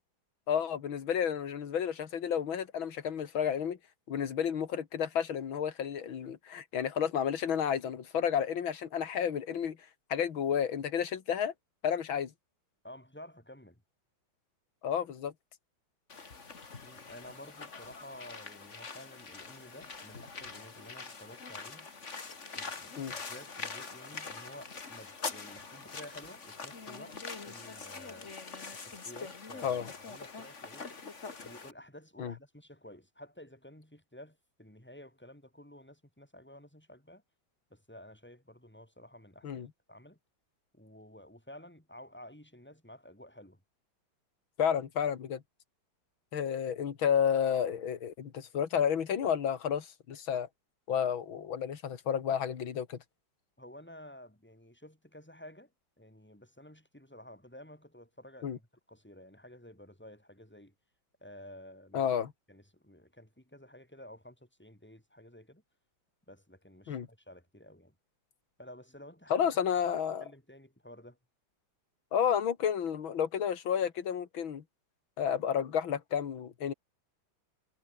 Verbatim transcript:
اه بالنسبه لي، أنا مش بالنسبه لي لو الشخصيه دي لو ماتت انا مش هكمل اتفرج على انمي. وبالنسبه لي المخرج كده فشل ان هو يخلي ال... يعني خلاص ما عملش اللي انا عايزه. انا بتفرج على انمي عشان انا حابب الانمي، حاجات جواه انت كده شلتها، فانا مش عايزه. اه مش عارف اكمل. اه بالظبط. مم. انا برضو بصراحه يعني هو فعلا الانمي ده من احسن الانميات اللي انا اتفرجت عليها، مم. بالذات بالذات يعني ان هو مب- يعني مكتوب بطريقه حلوه، وفي نفس الوقت ال- الشخصيات اه. معموله بطريقه كويسه، وال- والاحداث مم. والاحداث ماشيه كويس، حتى اذا كان في اختلاف في النهايه والكلام ده كله، والناس في ناس عاجباها وناس مش عاجباها. بس انا شايف برضو ان هو بصراحه من احسن الحاجات مم. اللي اتعملت، و- وفعلا عو- عايش الناس معاه في اجواء حلوه. فعلا فعلا بجد. آه انت آه انت اتفرجت على انمي تاني ولا خلاص لسه؟ و... ولا لسه هتتفرج بقى على حاجات جديده وكده؟ هو انا يعني شفت كذا حاجه يعني، بس انا مش كتير بصراحه، دايما كنت بتفرج على مم. الانميات القصيره، يعني حاجه زي بارازايت، حاجه زي آه مش اه. كان اسم كان في كذا حاجه كده، او خمسة وتسعين دايز حاجه زي كده. بس لكن مش مم. مش على كتير قوي يعني. فلو بس لو انت حابب خلاص انا نتكلم تاني في الحوار ده. اه ممكن لو كده شويه كده ممكن ابقى ارجح لك كام انمي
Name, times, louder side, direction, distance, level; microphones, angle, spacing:
voice 1, 0.5-3.8 4.1-9.8 10.1-11.5 11.8-12.3 14.8-15.3 23.0-23.1 29.6-29.9 32.2-32.3 39.4-39.7 44.6-45.4 46.3-50.5 50.9-53.0 58.4-58.6 61.9-62.3 66.9-67.1 69.3-70.2 72.1-74.6 75.2-76.7, left 8 dB, 75° left, 2.6 m, -31 dB
voice 2, 12.8-13.8 16.8-21.9 22.5-27.2 27.4-28.4 28.7-37.2 37.7-40.2 40.7-43.6 53.6-55.7 56.0-60.7 61.2-62.1 62.5-65.6 66.3-67.9 68.6-69.5 70.2-71.2, left 1 dB, 5° left, 4.8 m, -52 dB
sound 1, 16.1-31.7, left 4 dB, 35° left, 2.4 m, -44 dB
omnidirectional pair, 2.2 m